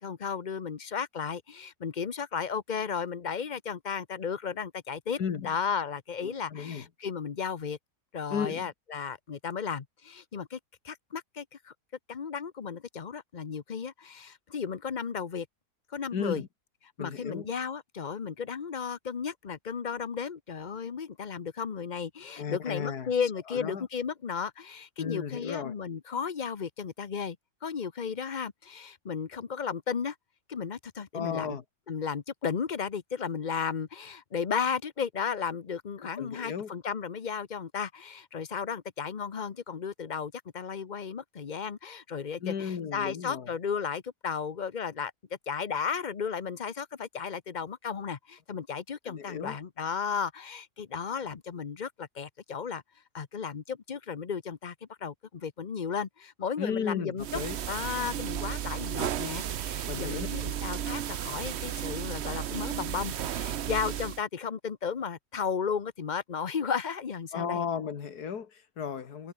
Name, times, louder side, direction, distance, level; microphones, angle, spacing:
voice 1, 0.0-7.8 8.1-10.6 10.8-11.7 12.1-15.5 15.9-16.4 17.0-27.4 27.6-30.2 30.5-31.6 31.9-45.1 45.5-52.8 53.1-54.7 55.0-57.4 57.7-67.7, left 6 dB, 35° left, 0.8 m, -34 dB
voice 2, 5.2-5.5 6.2-6.9 8.3-8.7 16.1-16.5 17.0-17.5 22.4-23.1 23.5-23.9 25.0-25.7 31.1-31.6 36.0-36.7 42.4-43.5 49.1-49.6 56.6-57.6 59.9-60.3 67.3-69.3, left 7 dB, 65° left, 2.1 m, -34 dB
sound 1, 57.2-64.2, right 10 dB, 55° right, 0.8 m, -34 dB
omnidirectional pair, 1.8 m